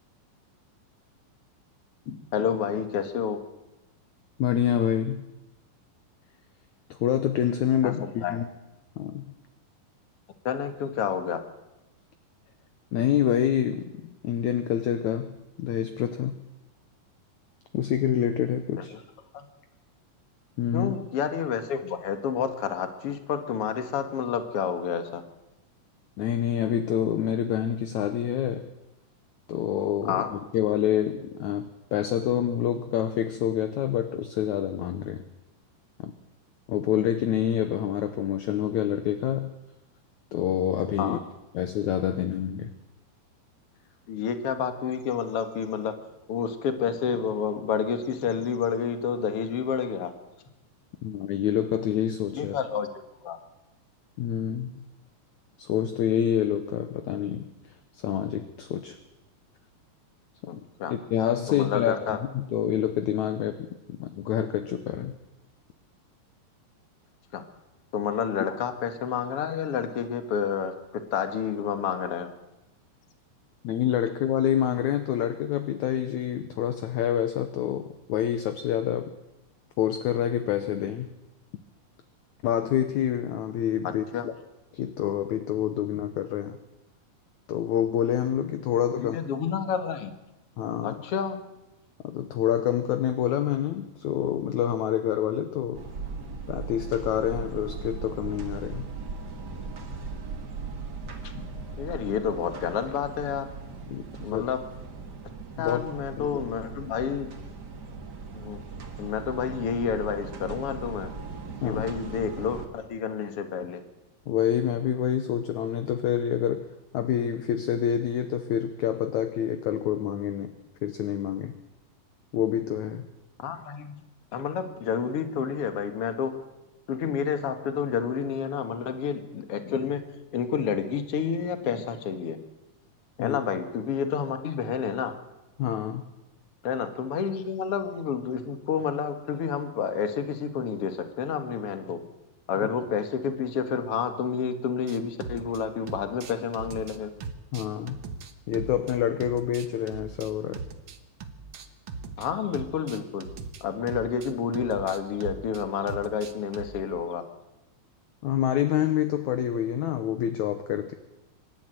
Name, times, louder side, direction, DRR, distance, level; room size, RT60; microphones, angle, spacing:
voice 1, 2.1-3.4 7.8-8.4 10.5-11.4 19.3-19.5 20.7-25.2 30.0-30.3 41.0-41.2 44.1-45.9 46.3-50.1 52.3-52.9 53.2-53.4 60.5-60.6 60.8-60.9 61.5-62.2 67.3-67.4 67.9-70.7 71.1-72.3 84.1-84.3 89.0-90.1 90.8-91.4 101.3-101.4 101.8-103.5 104.2-104.6 105.6-107.3 108.3-108.6 109.0-111.1 111.6-113.8 123.4-124.0 124.3-126.3 126.9-130.0 130.3-132.4 133.2-135.2 136.6-142.0 142.5-147.1 152.2-153.3 153.6-157.2, left 7 dB, 50° left, 8 dB, 2.2 m, -29 dB
voice 2, 4.4-5.3 6.9-8.5 9.0-9.3 12.9-16.4 17.7-19.0 20.6-21.0 26.2-28.7 29.5-35.2 36.0-36.1 36.7-39.5 40.3-41.2 41.5-42.7 51.0-52.6 54.2-54.8 55.6-57.5 57.9-59.0 60.5-60.6 60.9-65.2 73.6-79.1 79.8-81.1 82.4-84.3 84.7-86.6 87.5-89.2 90.6-91.0 92.0-95.9 96.5-98.9 103.9-104.4 105.6-105.9 106.2-106.4 111.6-111.9 114.3-120.6 120.8-121.6 122.3-123.1 133.2-133.4 135.6-136.1 147.5-148.0 148.5-150.6 158.2-160.9, left 10 dB, 70° left, 9 dB, 2.1 m, -27 dB
sound 1, 95.7-112.7, right 4 dB, 35° right, 2.0 m, -38 dB
sound 2, 144.9-145.6 145.9-148.9 149.2-152.3 152.5-156.9, right 4 dB, 60° right, 1.3 m, -39 dB
25.5 x 12.0 x 9.1 m, 0.95 s
omnidirectional pair, 4.0 m